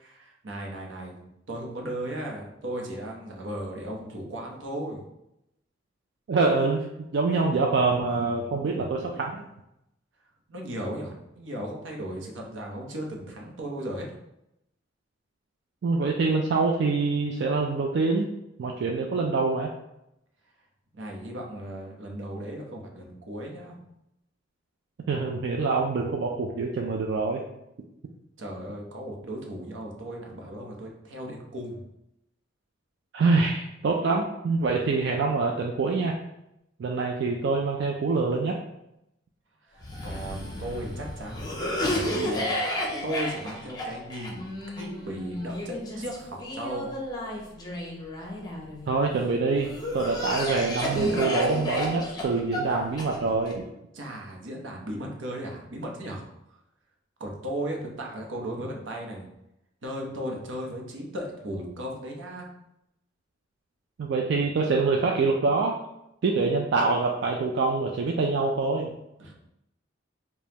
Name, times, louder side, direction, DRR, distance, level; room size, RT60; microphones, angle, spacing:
voice 1, 0.0-5.0 10.5-14.1 20.9-23.8 28.4-31.8 39.7-42.5 43.0-46.9 53.9-56.2 57.2-59.3 59.8-62.5 69.2-69.5, right 1 dB, 85° right, 0 dB, 0.8 m, -36 dB
voice 2, 6.3-6.9 7.1-9.5 15.8-18.3 18.6-19.7 25.1-27.4 33.1-36.2 36.8-38.6 48.9-53.7 64.0-65.8 66.2-68.9, right 4 dB, 65° right, 1 dB, 0.4 m, -25 dB
Cough, 39.8-49.0 49.6-53.5, left 1 dB, 20° left, 0.7 m, -32 dB
5.1 x 2.2 x 2.8 m, 0.84 s
head